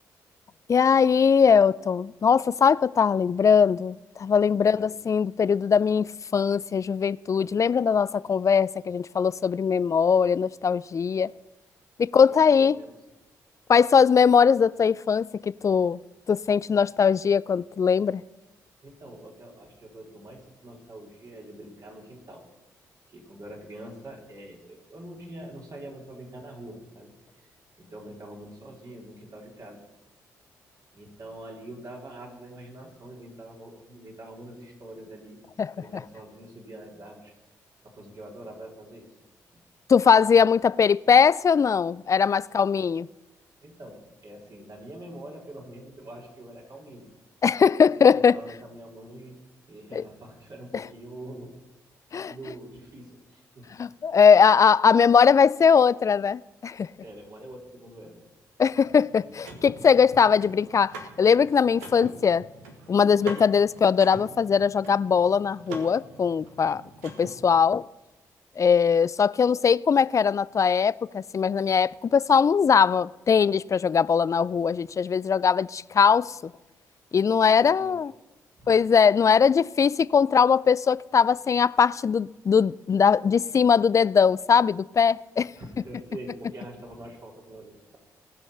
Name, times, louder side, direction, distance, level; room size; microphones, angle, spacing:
voice 1, 0.7-11.3 12.0-12.8 13.7-16.0 16.3-18.2 35.6-35.7 39.9-43.1 47.4-48.4 49.9-50.0 52.1-52.3 53.8-56.9 58.6-62.4 62.9-66.8 67.2-67.9 68.6-76.5 77.1-78.1 78.7-85.5, left 6 dB, 40° left, 0.4 m, -20 dB
voice 2, 12.2-13.0 18.8-22.5 23.1-27.1 27.4-27.5 27.8-29.9 30.9-35.4 35.8-37.3 37.8-39.2 43.6-47.1 47.8-51.6 52.2-53.7 57.0-58.2 59.5-59.8 66.7-67.0 77.4-77.9 78.6-78.7 85.4-88.0, right 1 dB, 45° right, 3.7 m, -44 dB
Car / Mechanisms, 58.7-67.6, right 2 dB, 90° right, 1.4 m, -44 dB
18.5 x 6.3 x 5.7 m
hypercardioid pair, 40°, 8 cm